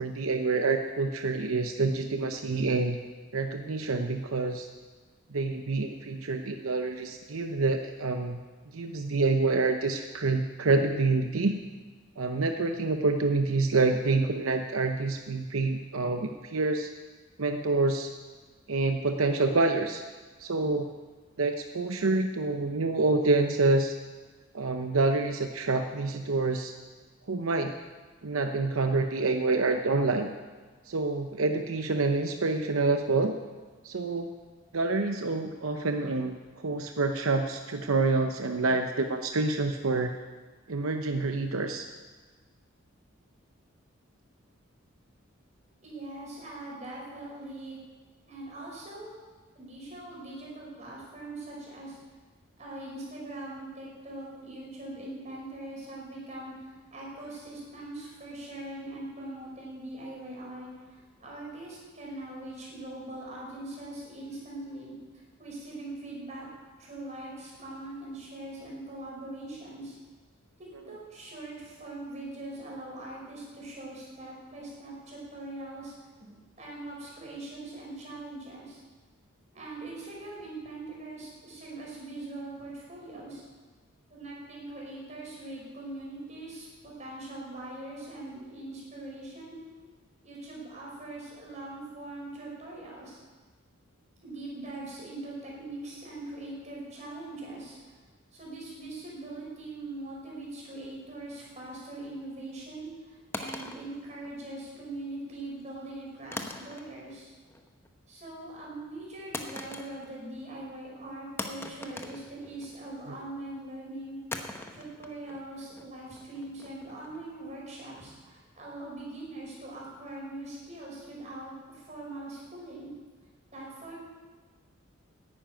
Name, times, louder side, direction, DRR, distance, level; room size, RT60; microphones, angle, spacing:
voice 1, 0.0-3.0 3.3-4.7 5.3-8.4 8.7-11.6 12.2-16.9 17.4-18.1 18.7-20.0 20.4-20.9 21.4-23.9 24.5-26.7 27.3-27.7 28.2-30.3 30.9-33.4 33.8-34.3 34.7-40.1 40.7-41.8 113.1-113.2, right 3 dB, 80° right, 5 dB, 0.8 m, -27 dB
voice 2, 45.8-47.8 48.3-49.1 49.5-52.0 52.6-66.5 66.8-70.0 70.6-75.9 76.6-78.8 79.5-83.4 84.1-89.6 90.2-93.2 94.2-97.9 98.3-107.3 108.1-114.2 114.7-122.9 123.5-124.0, right 2 dB, 35° right, -3 dB, 4.8 m, -42 dB
sound 1, 103.3-104.7 106.3-107.2 107.5-107.9 109.3-110.3 110.6-110.7 111.4-112.9 114.3-117.3, left 2 dB, 10° left, 0.9 m, -41 dB
10.5 x 10.0 x 9.0 m, 1.4 s
head